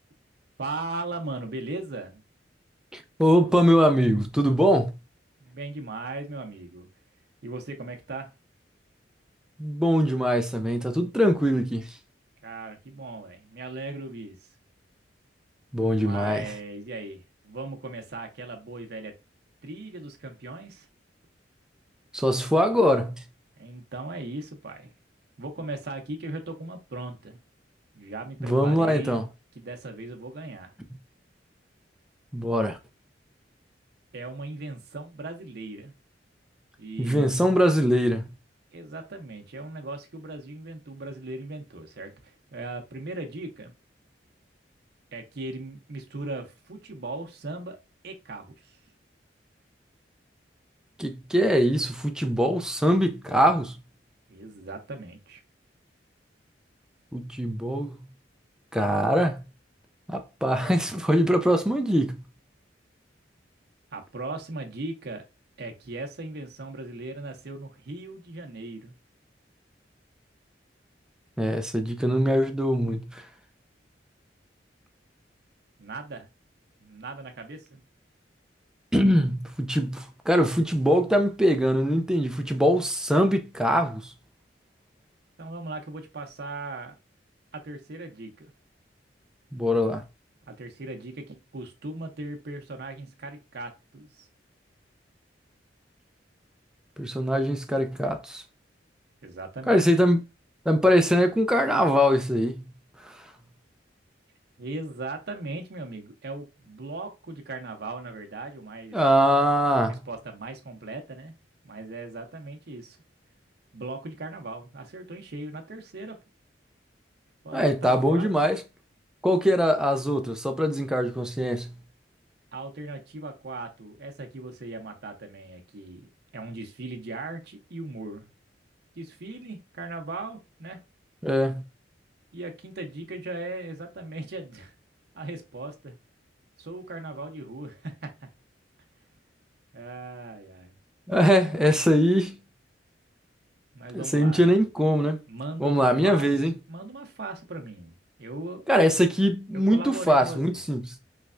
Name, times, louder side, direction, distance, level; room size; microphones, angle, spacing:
voice 1, 0.6-2.2 5.4-6.9 7.4-8.3 12.4-14.4 15.9-19.1 19.6-20.9 23.6-24.9 25.4-27.4 28.0-29.2 29.6-30.7 34.1-35.9 36.8-37.4 38.7-43.7 45.1-47.8 48.0-48.8 54.3-55.4 63.9-65.2 65.6-68.9 75.8-76.3 76.8-77.8 85.4-86.9 87.5-88.5 90.5-94.3 99.2-99.8 104.6-109.0 109.9-111.3 111.6-113.0 113.7-116.2 117.4-118.3 122.5-126.1 126.3-128.3 129.0-130.8 132.3-134.7 135.1-136.0 136.6-138.3 139.7-140.7 143.7-144.5 145.3-146.3 146.7-148.7 149.5-150.6, right 2 dB, 65° right, 0.7 m, -38 dB
voice 2, 2.9-4.9 9.6-11.9 15.7-16.5 22.1-23.2 28.4-29.3 32.3-32.8 37.0-38.3 51.0-53.8 57.1-58.0 58.7-59.4 60.1-62.2 71.4-73.2 78.9-84.1 89.5-90.0 97.0-98.4 99.7-100.2 100.7-102.6 103.0-103.1 108.9-110.0 117.5-118.6 119.2-121.7 131.2-131.5 141.1-142.4 143.9-145.2 145.6-146.5 148.7-150.8, equal, 5° right, 0.4 m, -22 dB
3.2 x 3.2 x 2.5 m
head